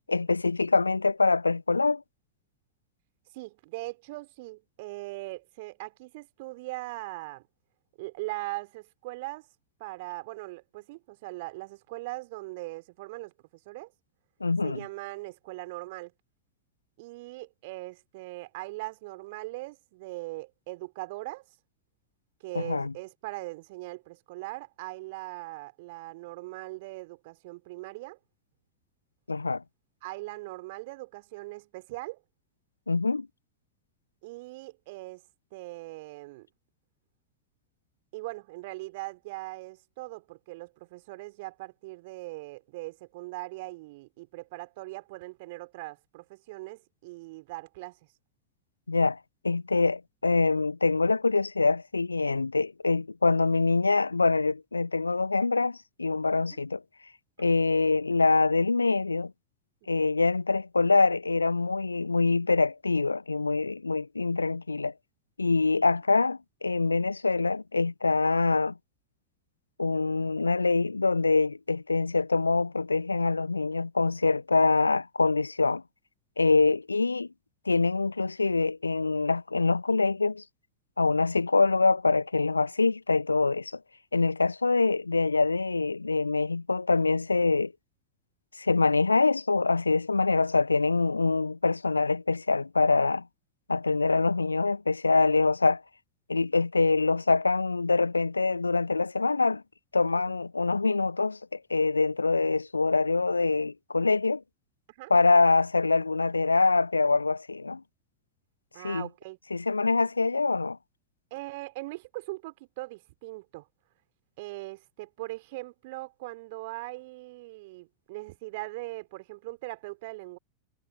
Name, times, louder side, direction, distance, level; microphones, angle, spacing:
voice 1, 0.1-2.0 14.4-14.8 22.5-22.9 29.3-29.6 32.9-33.3 48.9-49.2 49.4-56.8 57.4-59.3 59.9-64.9 65.4-68.8 69.8-75.8 76.4-77.3 77.6-80.4 81.0-83.8 84.1-87.7 88.6-93.2 93.7-95.8 96.3-99.6 99.9-104.4 105.1-107.8 108.8-109.1 109.5-110.8, left 3 dB, 80° left, 1.2 m, -25 dB
voice 2, 3.3-7.5 8.0-9.5 9.8-13.3 13.7-13.9 14.6-16.1 17.0-21.5 22.4-28.2 30.0-32.2 34.2-35.2 35.5-36.5 38.1-48.0 56.5-56.6 57.4-57.5 59.9-60.1 65.8-65.9 76.6-76.8 100.2-100.4 105.0-105.1 108.7-109.4 111.3-113.7 114.4-120.4, right 22 dB, 50° right, 3.7 m, -40 dB
figure-of-eight pair, 90°, 0 cm